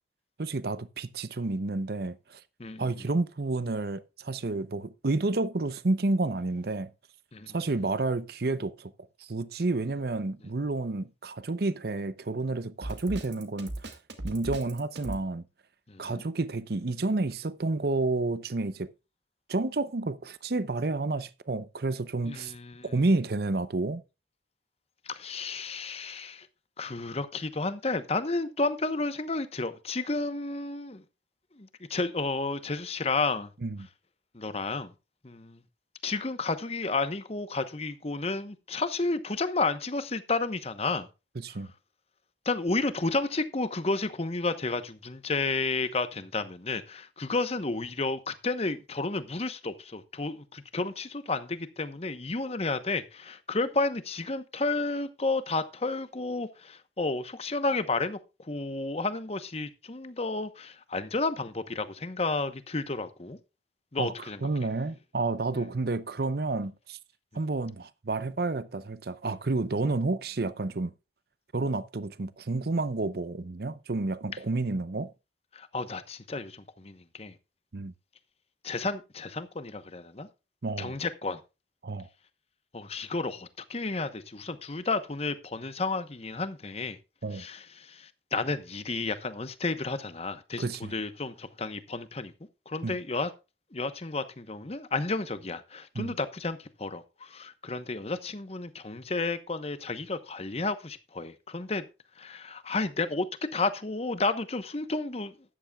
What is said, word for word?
솔직히 나도 빛이 좀 있는데, 아, 음, 이런 부분을 사실 뭐 의도적으로 숨긴 건 아닌데, 음, 사실 말할 기회도 없었고, 굳이, 왜냐면, 음, 물론 가족이 돼, 결혼을 해서 가족이 되는 건 인정은 하지만, 음, 가족이 되기 이전에 있었던 거 중에 이제 정적인 걸 굳이 말해야 하나 싶어. 그래서 좀 고민이 음, 되네, 나도. 그렇기도 한데 나는 또 한편으로는 생각이 들어. 지금 제, 어, 재수 씨랑 음, 너랑 음, 지금 가족이 아니고 가족이고는 사실 도장만 안 찍었을 따름이잖아. 그치. 일단 오히려 도장 찍고 그것이 공유가 돼가지고 문제가 된다면은 그것은 오히려 그때는 결혼을 물을 수도 없어. 도, 그 결혼 취소도 안 되기 때문에 이혼을 해야 돼. 그럴 바에는 지금 털 거 다 털고 어, 속 시원하게 말해놓고 하는 것이 좀 더 안전한 방법이라고 생각이 들더라고. 너 아, 어떻게 생각해? 그렇네. 아, 나도 음, 근데 그러면 음, 한번 말해봐야겠다, 살짝. 아, 그리고 너는 혹시 약간 좀 결혼 앞두고 좀 궁금한 거 뭐 없냐? 좀 약간 고민 있는 거? 아, 나 진짜 요즘 고민인 게 음, 재산, 재산권이라 그래야 되나? 어, 경제권. 어, 어, 이걸 어떻게 해야 되지? 우선 둘 다 돈을 버는 상황이긴 한데, 어, 나는 일이 약간 언스테이블 하잖아. 대신 그치. 돈을 좀 적당히 버는 편이고. 음, 그런데 여자, 여자친구 같은 경우는 안정적이야. 돈도 음, 나쁘지 않게 벌어. 그런데 여자친구는 경제권을 자기가 관리하고 싶어 해. 그런데, 아이, 내가 어떻게 다 줘? 나도 좀 숨통도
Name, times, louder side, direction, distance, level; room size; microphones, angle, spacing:
voice 1, 0.4-2.4 2.8-6.9 7.5-8.9 9.3-14.0 14.2-15.4 16.0-18.9 19.5-22.5 22.9-24.0 33.6-33.9 41.4-41.7 64.0-64.1 64.4-67.0 67.3-70.9 71.5-75.1 77.7-77.9 80.6-81.0 81.8-82.1 87.2-87.4 90.6-90.9 92.8-93.0 95.9-96.2, right 3 dB, 60° right, 0.7 m, -30 dB
voice 2, 2.6-3.1 7.3-7.5 15.9-16.2 22.2-23.0 25.1-26.5 26.8-31.0 31.6-33.5 34.3-34.9 35.2-35.6 36.0-41.1 41.5-41.6 42.4-58.2 58.5-63.4 63.9-64.4 65.6-65.7 67.3-67.4 75.5-77.3 78.6-80.3 80.8-81.4 82.7-87.0 87.3-92.3 92.7-93.3 93.7-101.8 102.2-105.3, left 3 dB, 35° left, 1.0 m, -32 dB
Drum kit, 12.8-15.2, right 2 dB, 80° right, 2.1 m, -37 dB
13.5 x 10.0 x 2.3 m
head